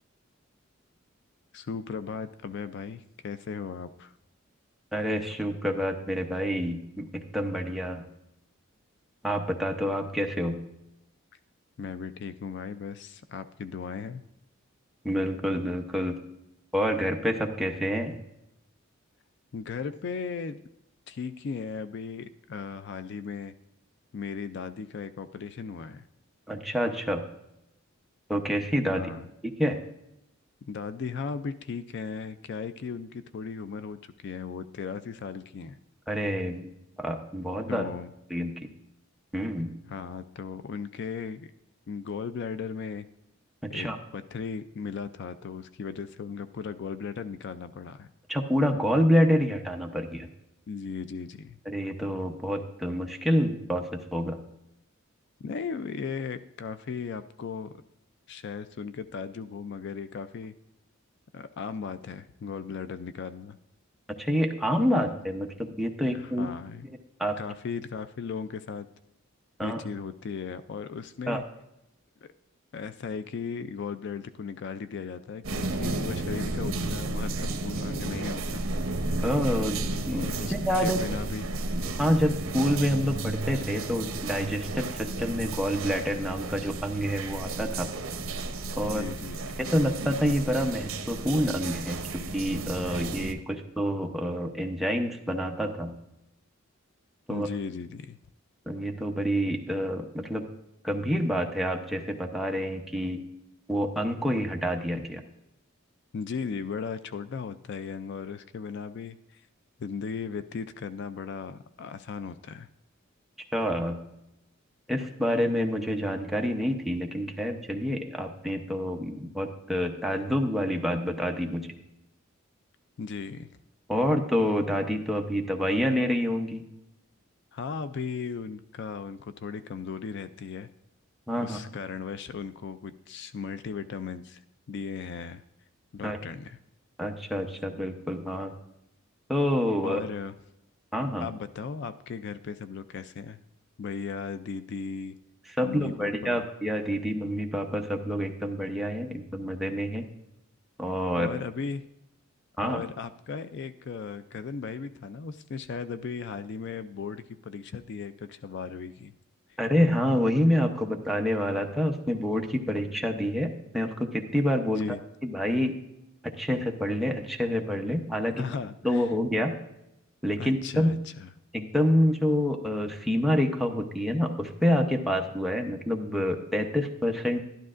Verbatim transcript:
सुप्रभात अबे भाई। कैसे हो आप? अरे शुभ प्रभात मेरे भाई। एकदम बढ़िया। आप बता दो आप कैसे हो। मैं भी ठीक हूँ भाई, बस आपकी दुआएं हैं। बिल्कुल बिल्कुल। और घर पे सब कैसे हैं। घर पे ठीक ही है अभी। अ, हाल ही में मेरी दादी का एक ऑपरेशन हुआ है। अच्छा अच्छा। तो कैसी दादी हाँ, ठीक है। दादी हाँ अभी ठीक है। क्या है कि उनकी थोड़ी उम्र हो चुकी है, वो तिरासी साल की हैं। अरे आ, बहुत तो दादी हुई उनकी। हम्म। हाँ, तो उनके गॉल ब्लैडर में अच्छा एक पथरी मिला था, तो उसकी वजह से उनका पूरा गॉल ब्लैडर निकालना पड़ा है। अच्छा, पूरा गॉल ब्लैडर ही हटाना पड़ गया। जी जी जी। अरे ये तो बहुत मुश्किल प्रोसेस होगा। नहीं, ये काफ़ी आपको शायद सुन के ताज्जुब हो, मगर ये काफ़ी आम बात है गॉल ब्लैडर निकालना। अच्छा ये आम बात है, मतलब ये तो एक हाँ, आप। काफ़ी काफ़ी लोगों के साथ ये हाँ। चीज़ होती है, और उसमें अच्छा ऐसा है कि गॉल ब्लैडर को निकाल ही दिया जाता है क्योंकि वो शरीर का उतना महत्वपूर्ण अंग नहीं होता। तो मुझे याद उसके है। बिना भी। हाँ, जब स्कूल में हम लोग पढ़ते थे तो डाइजेस्टिव सिस्टम में गॉल ब्लैडर नाम का जो अंग है वो आता था। और जी जी। ये तो लगता था ये बड़ा महत्वपूर्ण अंग है, क्योंकि अ, ये कुछ तो एंजाइम्स बनाता था। तो जी जी जी। तो ये तो बड़ी अ, मतलब गंभीर बात है, आप जैसे बता रहे हैं कि वो अंग को ही हटा दिया गया। जी जी, बड़ा छोटा होता है ये अंग, और उसके बिना भी जिंदगी व्यतीत करना बड़ा आसान होता है। अच्छा, इस बारे में मुझे जानकारी नहीं थी, लेकिन खैर चलिए, आपने तो बहुत ताज्जुब वाली बात बता दी मुझे। जी। और तो दादी तो अभी दवाइयाँ ले रही होंगी। हाँ, अभी उनका उनको थोड़ी कमज़ोरी रहती है। हाँ हाँ। उस कारणवश उनको कुछ मल्टीविटामिन्स दिए हैं डॉक्टर ने। अच्छा अच्छा अच्छा, बिल्कुल हाँ। तो और हाँ हाँ। आप बताओ, आपके घर पे सब लोग कैसे हैं? भैया, दीदी, सब मम्मी लोग पापा? बढ़िया, भैया दीदी मम्मी पापा सब लोग एकदम बढ़िया हैं, एकदम मज़े में हैं। और और अभी और हाँ। आपका एक कज़न भाई भी था ना, उसने शायद अभी हाल ही में बोर्ड की परीक्षा दी है, कक्षा बारहवीं की। अरे हाँ, वही मैं आपको बताने वाला था, उसने बोर्ड की परीक्षा दी है। मैं उसको कितनी बार बोलता जी। कि भाई अच्छे से पढ़ ले, अच्छे से पढ़ ले, हालांकि हाँ। तो वो हो गया। लेकिन अच्छा एकदम अच्छा। एकदम जो अ, सीमा रेखा होती है ना, उस पे आके पास हुआ है, मतलब तैतीस परसेंट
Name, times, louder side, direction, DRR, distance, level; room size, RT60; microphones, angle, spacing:
voice 1, 1.5-4.1 11.8-14.2 19.5-20.6 21.1-23.5 24.1-26.0 28.9-29.3 30.6-35.8 37.7-38.1 39.9-41.5 41.9-43.1 43.7-43.9 44.1-48.1 50.7-51.6 55.4-57.7 58.3-60.5 61.3-63.6 64.9-65.1 66.0-66.9 67.4-68.9 69.6-71.4 72.7-78.6 80.1-80.5 80.8-81.4 88.8-89.6 92.8-93.0 97.3-98.2 106.1-109.4 109.8-112.7 123.0-123.5 127.5-130.7 131.4-134.4 134.7-135.4 135.9-136.6 139.8-140.3 141.2-143.4 143.8-145.2 145.6-146.4 151.2-151.8 152.6-159.1 164.8-165.0 168.4-169.1 170.4-171.3, left 5 dB, 55° left, 12 dB, 0.4 m, -37 dB
voice 2, 4.9-8.0 9.2-10.6 15.0-16.2 16.7-18.2 26.5-27.2 28.3-29.1 29.4-29.8 36.1-36.7 37.0-37.9 38.3-38.5 39.3-39.7 43.6-44.0 48.3-50.3 51.7-54.4 64.2-66.5 67.2-67.3 69.6-69.9 71.3-71.4 79.2-81.0 82.0-87.9 88.8-89.0 89.6-95.9 97.3-97.5 98.7-100.5 100.8-103.2 103.7-105.2 113.5-114.0 114.9-121.7 123.9-126.6 131.3-131.6 136.0-136.2 137.0-138.5 139.3-140.0 140.9-141.3 145.6-150.0 150.8-151.3 152.6-152.8 159.6-164.8 165.2-165.8 166.2-168.4 168.8-169.6 170.2-170.9 171.5-177.4, equal, ahead, 1 dB, 0.7 m, -27 dB
sound 1, 75.4-93.3, right 2 dB, 75° right, 0.8 m, -33 dB
12.0 x 11.5 x 2.5 m, 0.86 s
head